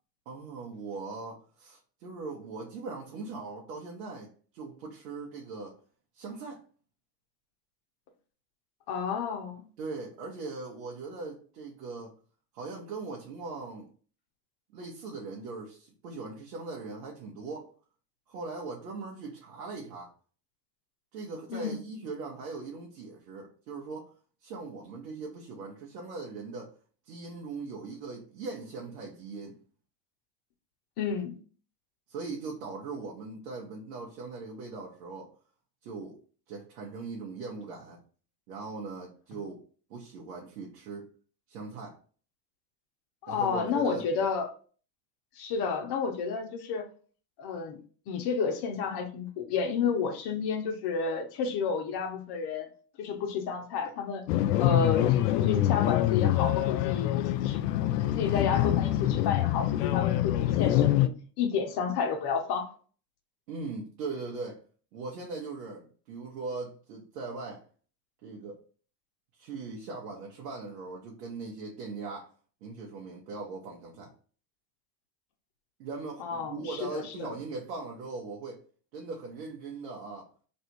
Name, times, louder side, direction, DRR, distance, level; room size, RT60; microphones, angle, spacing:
voice 1, 0.2-5.8 6.1-6.6 9.8-12.1 12.5-13.9 14.7-17.7 18.3-20.1 21.1-24.1 24.4-26.7 27.0-29.6 32.1-35.3 35.8-36.2 36.5-38.0 38.5-39.6 39.9-41.1 41.5-42.0 43.3-44.1 63.5-64.6 64.9-67.6 68.2-68.6 69.4-72.3 72.6-74.1 75.8-78.6 78.9-80.3, right 3 dB, 80° right, -2 dB, 1.3 m, -40 dB
voice 2, 8.9-9.7 21.5-21.8 31.0-31.3 43.2-44.5 45.4-46.9 47.4-47.8 48.1-52.7 53.0-54.2 54.6-62.7 76.2-77.3, left 6 dB, 55° left, 5 dB, 1.1 m, -31 dB
sound 1, 54.3-61.1, left 13 dB, 80° left, 0.5 m, -25 dB
3.3 x 2.6 x 4.5 m, 0.41 s
supercardioid pair, 100°, 48 cm